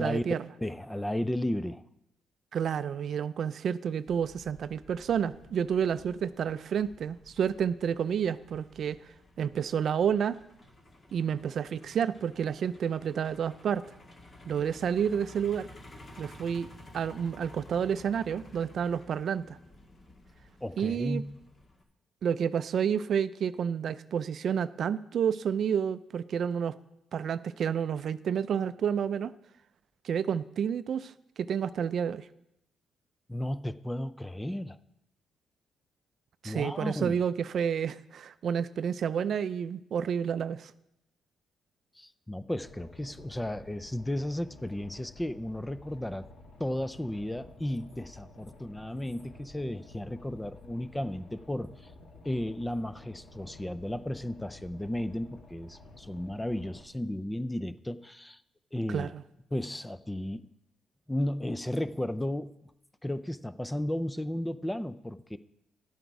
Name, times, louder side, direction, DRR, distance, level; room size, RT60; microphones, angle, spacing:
voice 1, 0.0-0.5 2.5-9.0 9.4-10.4 11.1-13.8 14.5-15.7 16.2-16.7 16.9-19.6 20.8-21.2 22.2-26.8 27.1-29.3 30.0-32.3 36.4-40.7 58.9-59.2, right 8 dB, 60° right, 15 dB, 0.4 m, -30 dB
voice 2, 0.6-1.8 20.6-21.4 33.3-34.8 36.4-37.2 42.0-46.3 46.6-51.9 52.2-58.4 58.7-59.1 59.5-60.5 61.1-62.7 63.0-65.4, left 1 dB, 10° left, 14 dB, 0.4 m, -34 dB
Truck, 4.1-21.8, left 1 dB, 40° left, 1.7 m, -53 dB
Boat Water vehicle, 42.5-56.8, left 3 dB, 65° left, 1.9 m, -52 dB
11.0 x 7.8 x 4.7 m, 0.85 s
cardioid pair, 90°, 0 cm